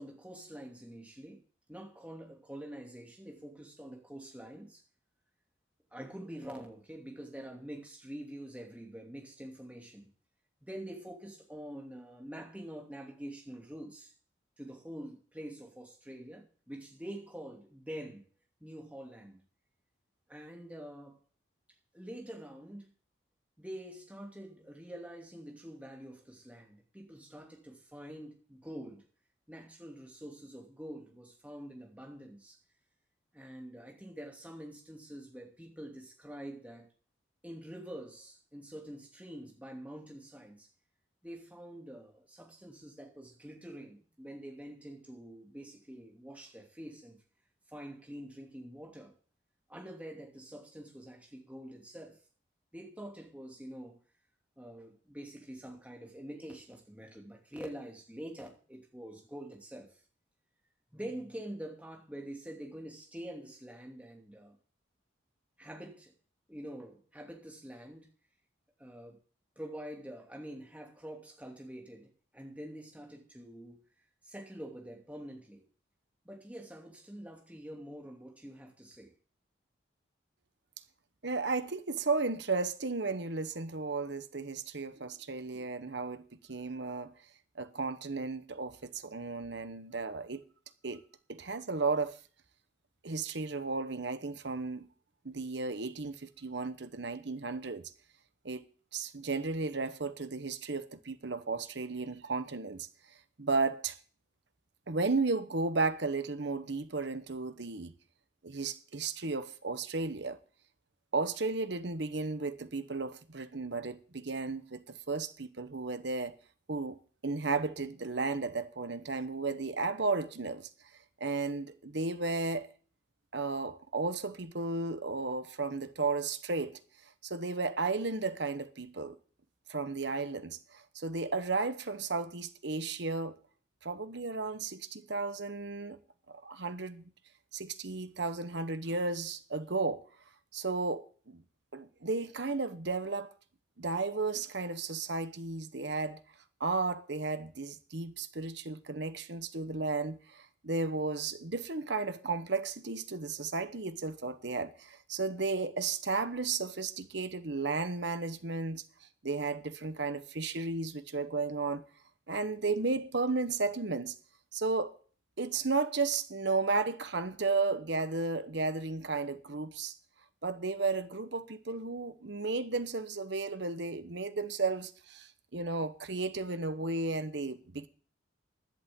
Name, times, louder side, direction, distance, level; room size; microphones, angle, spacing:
voice 1, 0.0-1.4 1.7-4.8 5.9-10.1 10.6-14.1 14.6-18.2 18.6-19.4 20.3-21.2 21.9-22.9 23.6-29.0 29.5-32.6 33.3-36.9 37.4-40.7 41.2-47.2 47.7-49.1 49.7-52.2 52.7-54.0 54.6-60.0 60.9-64.6 65.6-66.1 66.5-68.1 68.8-69.2 69.6-73.8 74.2-75.6 76.2-79.1, right 1 dB, 5° right, 2.8 m, -46 dB
voice 2, 81.2-87.1 87.6-90.4 90.8-91.0 91.3-92.2 93.0-94.9 95.2-97.9 98.4-98.6 98.9-102.9 103.4-104.0 104.9-107.9 108.4-110.4 111.1-116.4 116.7-120.7 121.2-122.7 123.3-126.8 127.2-129.2 129.7-133.4 133.8-136.0 136.3-137.0 137.5-140.0 140.5-141.4 141.7-143.3 143.8-146.2 146.6-161.8 162.3-164.2 164.5-165.0 165.4-169.9 170.4-177.9, right 3 dB, 60° right, 1.0 m, -34 dB
15.5 x 11.0 x 3.8 m
head